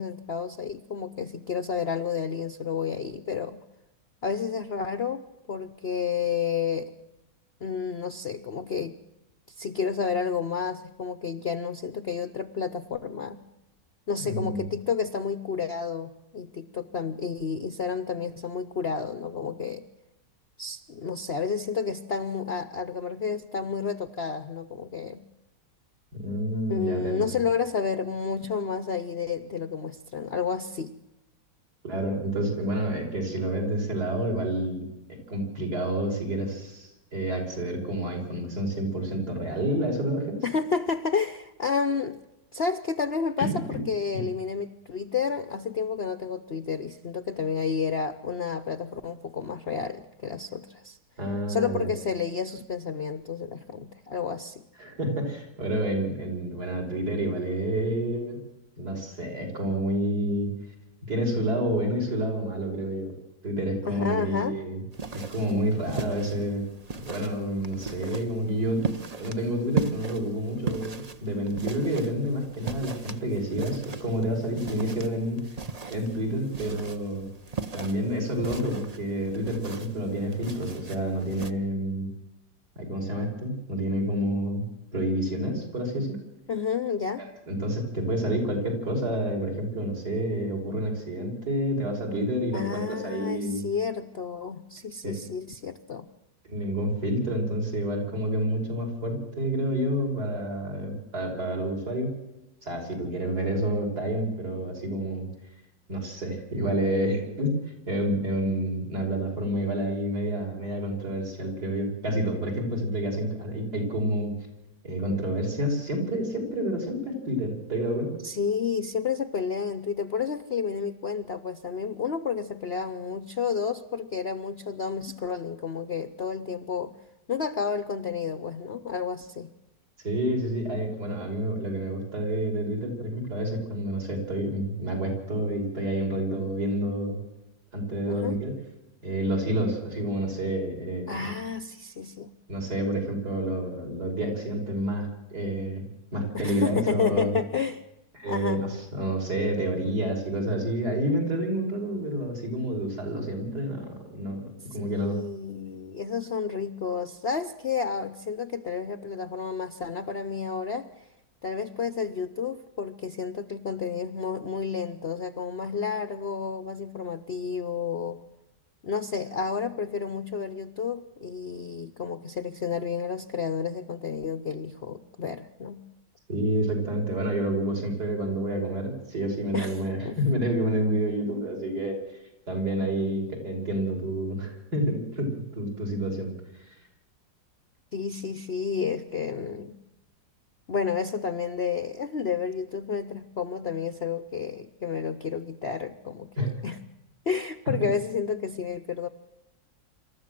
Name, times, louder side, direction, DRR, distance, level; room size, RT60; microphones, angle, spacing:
voice 1, 0.0-3.6 4.2-5.2 5.5-6.9 7.6-9.0 9.6-13.4 14.1-19.8 20.6-25.2 26.7-30.9 40.4-42.2 42.5-51.0 51.5-54.6 63.8-64.6 86.5-87.3 92.5-96.1 118.2-127.0 127.3-129.5 138.1-138.4 141.1-142.4 146.3-147.8 148.3-148.7 154.7-161.0 161.4-168.2 168.8-175.8 179.5-180.2 187.9-189.8 190.7-196.8 197.3-199.1, left 6 dB, 50° left, 12 dB, 0.8 m, -31 dB
voice 2, 14.2-14.6 26.1-27.4 31.8-34.9 35.3-40.4 43.4-43.8 51.2-51.9 54.8-58.4 58.8-60.5 61.1-63.1 63.4-64.8 65.1-66.6 67.0-68.9 69.2-75.4 75.9-77.3 77.7-82.1 82.8-84.6 84.9-86.2 87.2-93.6 95.0-95.2 96.5-102.1 102.6-105.3 105.9-107.6 107.9-114.3 114.8-118.1 130.0-137.2 137.7-138.5 139.0-141.3 142.5-147.3 148.1-155.2 176.3-182.0 182.5-186.3 186.7-186.8 196.4-196.5 197.7-197.8, right 1 dB, 60° right, 0 dB, 6.2 m, -29 dB
sound 1, 64.9-81.5, right 5 dB, 30° right, 0.8 m, -37 dB
26.5 x 14.0 x 7.7 m, 0.94 s
omnidirectional pair, 1.9 m